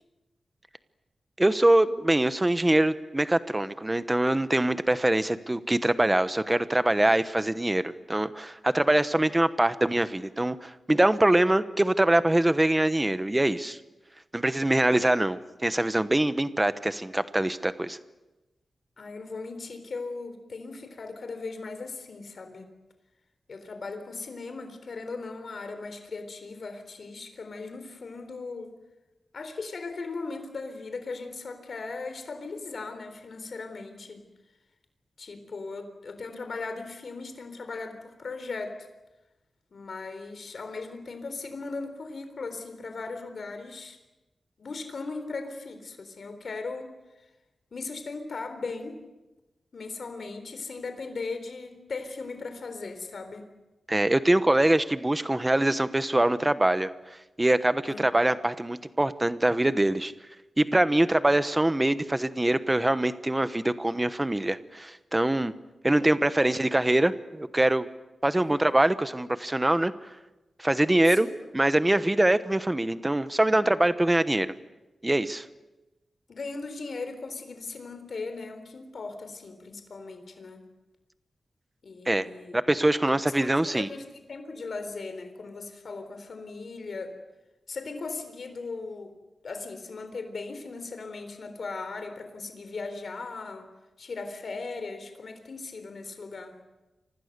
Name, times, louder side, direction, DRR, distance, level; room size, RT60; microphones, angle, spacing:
voice 1, 1.4-13.8 14.3-18.0 53.9-56.9 57.4-60.1 60.6-65.5 65.8-67.9 68.2-69.9 70.6-71.3 71.5-74.5 75.0-75.4 82.1-82.3 82.5-83.9, right 1 dB, 15° right, 12 dB, 1.0 m, -24 dB
voice 2, 19.0-22.7 23.5-28.7 29.3-34.2 35.2-38.9 39.7-44.0 44.6-47.0 47.7-49.0 49.7-53.5 57.9-58.1 68.4-68.7 71.1-71.4 76.3-80.6 81.8-82.6 83.4-87.2 87.7-89.1 89.4-93.7 94.0-96.6, left 3 dB, 55° left, 8 dB, 3.8 m, -38 dB
30.0 x 25.5 x 6.8 m, 1.1 s
wide cardioid pair, 155°, 0 cm